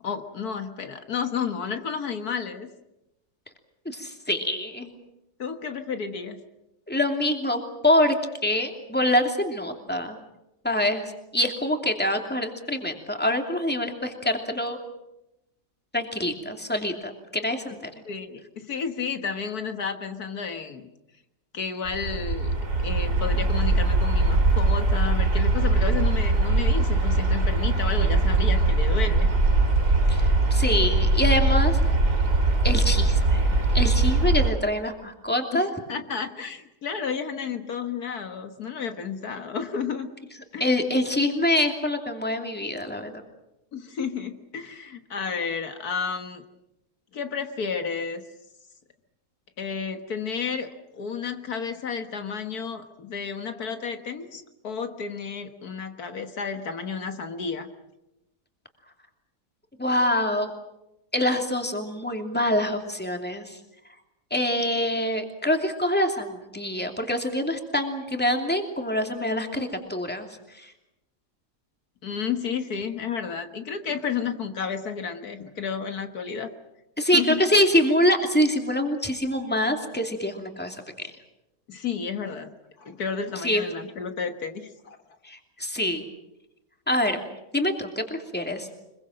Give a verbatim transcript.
Oh, no, espera. No, no, no, hablar con los animales. Sí, ¿Tú qué preferirías? lo mismo, porque volar se nota, ¿sabes? Y es como que te va a coger de experimento. Hablar con los animales puedes quedártelo tranquilita, solita, que nadie se entere. Sí, sí, sí, también bueno, estaba pensando en que igual eh, podría comunicarme con mi mascota, a ver qué le pasa, porque a veces no me, no me dice, pues si estoy enfermita o algo, ya sabría que le duele. Sí, y además el chiste, el chisme que te traen las mascotas Claro, ellas andan en todos lados, no lo había pensado. El, el chisme es por lo que mueve mi vida, la verdad. A ver, am, ¿qué prefieres? Eh, ¿tener una cabeza del tamaño de una pelota de tenis o tener una cabeza del tamaño de una sandía? Wow, las dos son muy malas opciones. Eh, creo que escoge la sandía, porque la sandía no es tan grande como lo hacen ver las caricaturas. Mm, sí, sí, es verdad. Y creo que hay personas con cabezas grandes, creo, en la actualidad. Sí, creo que se disimula, se disimula muchísimo más que si tienes una cabeza pequeña. Sí, es verdad. Peor del tamaño de Sí, la pelota de tenis. sí. A ver, dime tú, ¿qué prefieres?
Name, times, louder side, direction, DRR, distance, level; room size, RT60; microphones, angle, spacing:
voice 1, 0.0-2.7 5.4-6.4 18.0-20.9 21.5-22.5 22.8-29.3 35.5-40.1 40.5-40.7 43.7-46.4 47.1-48.2 49.6-57.7 72.0-76.5 77.0-77.4 81.7-82.5 82.8-85.0, left 6 dB, 70° left, 8 dB, 1.8 m, -32 dB
voice 2, 3.8-4.9 6.9-8.1 8.4-10.2 10.6-11.0 11.3-14.8 15.9-17.8 30.1-31.8 32.6-33.5 33.7-35.7 40.6-43.2 59.8-60.5 61.1-63.6 64.3-70.3 70.6-70.7 77.0-81.1 83.4-83.6 85.3-86.0 86.9-87.2 87.5-88.8, left 1 dB, 5° left, 4 dB, 2.7 m, -25 dB
sound 1, 21.8-34.5, right 2 dB, 85° right, 5.1 m, -21 dB
25.5 x 22.5 x 7.7 m, 0.91 s
omnidirectional pair, 1.7 m